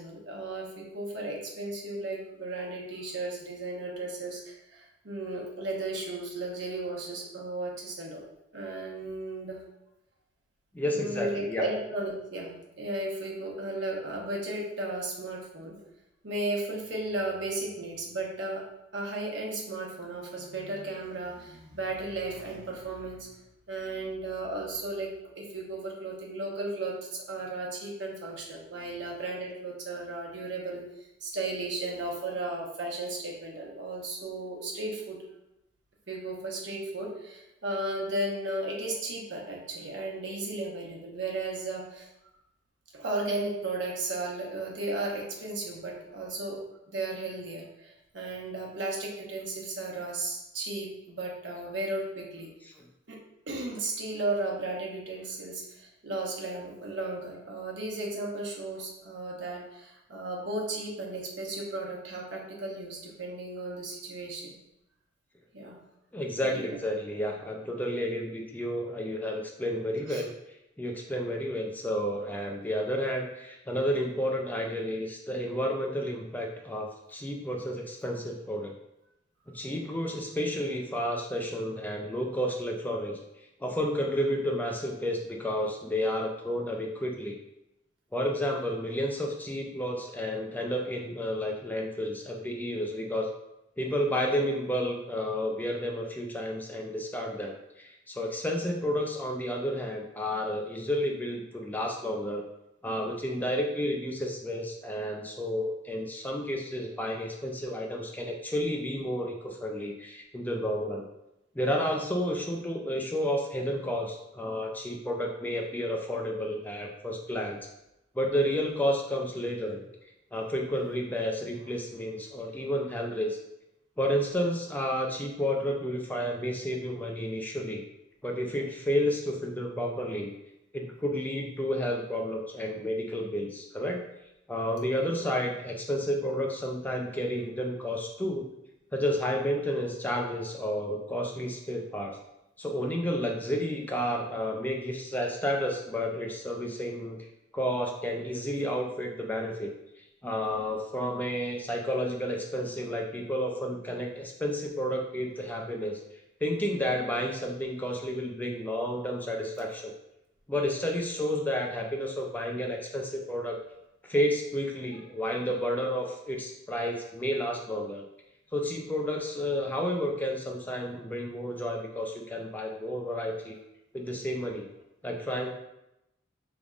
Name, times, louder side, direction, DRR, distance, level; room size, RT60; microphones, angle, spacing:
voice 1, 0.0-8.2 8.5-9.6 10.9-15.8 16.2-18.6 18.9-23.3 23.7-25.1 25.3-30.8 31.2-35.2 36.1-42.1 42.9-46.6 46.9-52.5 53.1-53.2 53.5-64.6 65.5-65.8 66.3-66.8 70.1-70.2 135.0-135.3, right 2 dB, 70° right, -3 dB, 1.0 m, -35 dB
voice 2, 10.7-11.6 52.6-52.7 66.1-70.3 70.8-78.7 79.5-83.2 83.6-87.4 88.1-93.3 93.8-102.5 102.8-111.1 111.6-117.6 118.1-119.8 120.3-123.4 124.0-127.8 128.2-130.3 130.7-134.0 134.5-138.5 138.9-142.2 142.6-147.3 147.5-149.7 150.0-156.0 156.4-159.9 160.5-163.6 164.0-168.0 168.5-173.6 173.9-174.7 175.0-175.5, equal, 10° left, 1 dB, 0.4 m, -31 dB
5.0 x 3.4 x 2.4 m, 0.88 s
head